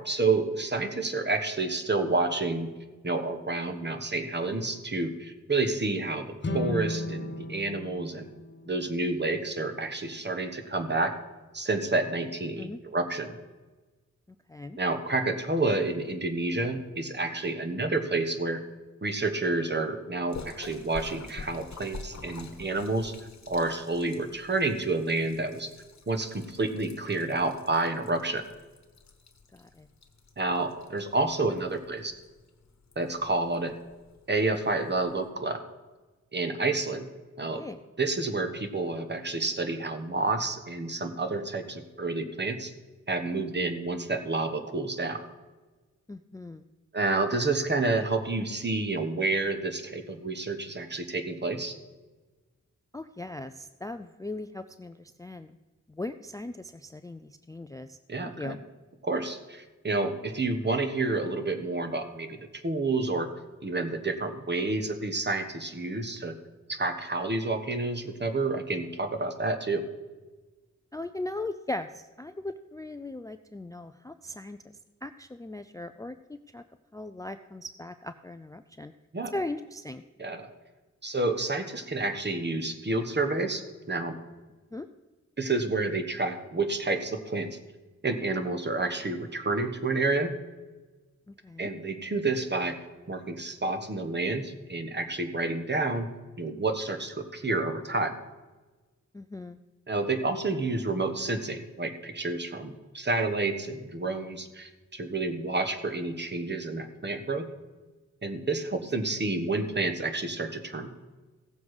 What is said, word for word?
So scientists are actually still watching, you know, around Mount Saint Helens to really see how the forest and the animals and those new lakes are actually starting to come back since that nineteen eighty Hmm. eruption. Okay. Now, Krakatoa in Indonesia is actually another place where researchers are now actually watching how plants and animals are slowly returning to a land that was once completely cleared out by an eruption. Got it. Now, there's also another place that's called Eyjafjallajökull in Iceland. Now, Oh, this is where people have actually studied how moss and some other types of early plants have moved in once that lava cools down. hmm Now, does this kind of help you see, you know, where this type of research is actually taking place? Oh, yes. That really helps me understand where scientists are studying these changes. Yeah, Thank okay, you. of course. You know, if you want to hear a little bit more about maybe the tools or even the different ways that these scientists use to track how these volcanoes recover, I can talk about that too. Oh, you know, yes, I would really like to know how scientists actually measure or keep track of how life comes back after an eruption. It's Yeah. very interesting. Yeah. So scientists can actually use field surveys. Now, Hmm? this is where they track which types of plants and animals are actually returning to an area. Okay. And they do this by marking spots in the land and actually writing down, you know, what starts to appear over time. Mm-hmm. Now, they also use remote sensing, like pictures from satellites and drones, to really watch for any changes in that plant growth. And this helps them see when plants actually start to turn.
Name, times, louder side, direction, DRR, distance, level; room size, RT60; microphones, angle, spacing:
voice 1, 0.0-2.7 3.0-6.3 6.5-8.3 8.7-11.1 11.5-13.4 14.8-18.6 19.0-23.1 23.5-25.7 26.1-28.4 30.4-32.1 33.0-33.7 34.3-35.6 36.3-37.1 37.4-37.6 38.0-42.7 43.1-45.2 46.9-51.7 58.1-58.5 59.0-63.3 63.6-66.3 66.7-69.9 79.1-79.3 80.2-80.5 81.0-84.2 85.4-87.5 88.0-90.3 91.6-92.8 93.1-96.1 96.4-98.2 99.9-107.4 108.2-110.9, right 3 dB, 35° right, 7 dB, 1.2 m, -29 dB
sound 1, 6.4-9.7, left 1 dB, 40° left, 1.0 m, -36 dB
voice 2, 14.5-14.8 29.5-29.9 37.5-37.8 46.1-46.6 52.9-55.6 55.9-58.0 58.4-58.6 70.9-74.7 75.0-76.6 76.9-78.9 79.3-80.0 84.7-84.9 91.3-91.7 99.1-99.6, left 2 dB, 10° left, 10 dB, 0.4 m, -39 dB
Splash splatter, 20.3-35.3, left 4 dB, 65° left, 1.2 m, -48 dB
16.0 x 7.0 x 4.8 m, 1.2 s
wide cardioid pair, 75°, 30 cm